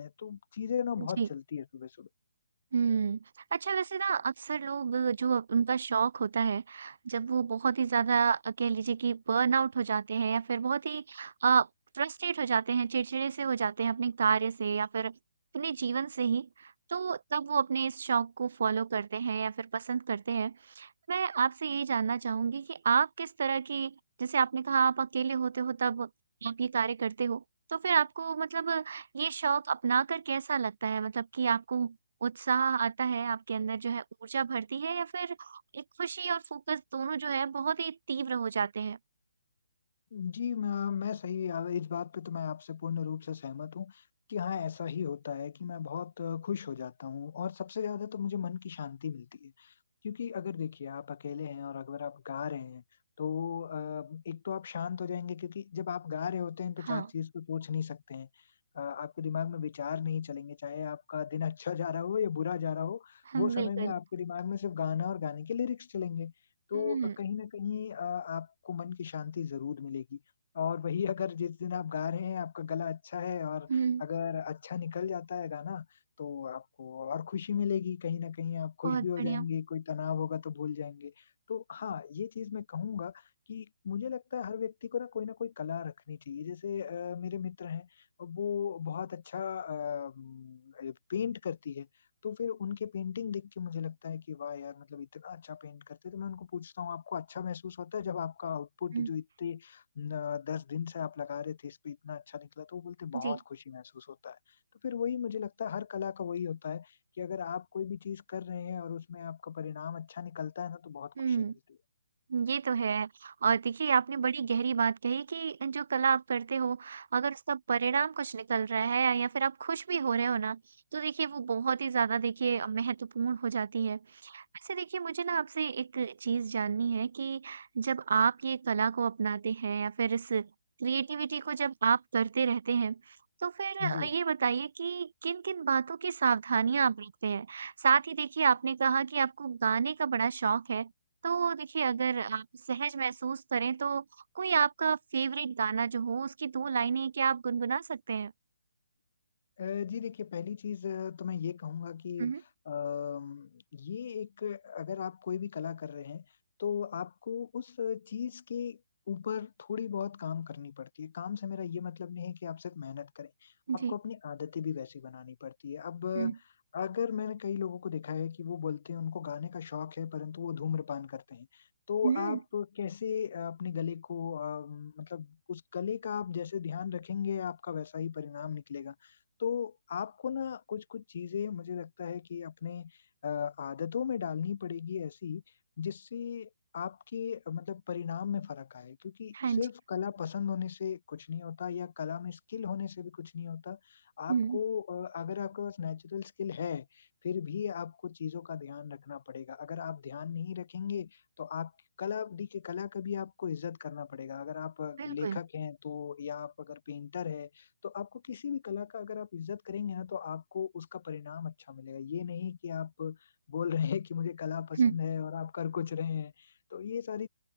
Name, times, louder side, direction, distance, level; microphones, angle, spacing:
voice 1, 0.0-2.1 40.1-44.0 44.3-49.7 50.0-52.8 53.2-58.3 58.7-66.3 66.7-70.2 70.5-73.7 74.0-75.9 76.2-83.2 83.5-87.9 88.2-91.9 92.2-104.4 104.8-111.1 133.8-134.1 149.6-152.3 152.7-156.2 156.6-158.8 159.1-166.3 166.7-182.9 183.2-185.4 185.8-201.1 201.4-201.7 202.0-213.2 213.5-217.3, left 8 dB, 35° left, 4.6 m, -36 dB
voice 2, 2.7-3.2 3.5-11.7 11.9-15.2 15.5-26.1 26.4-27.4 27.7-32.0 32.2-39.0 56.9-57.1 63.3-63.9 66.7-67.1 73.7-74.0 78.8-79.4 98.9-99.1 103.1-103.4 111.2-111.5 112.3-120.6 120.9-130.5 130.8-133.2 133.4-140.9 141.2-144.0 144.4-148.3 152.2-152.4 163.7-163.9 166.2-166.4 172.0-172.4 189.3-189.7 194.3-194.6 205.0-205.4 214.8-215.0, right 6 dB, 45° right, 5.3 m, -30 dB
hypercardioid pair, 180°, 0 cm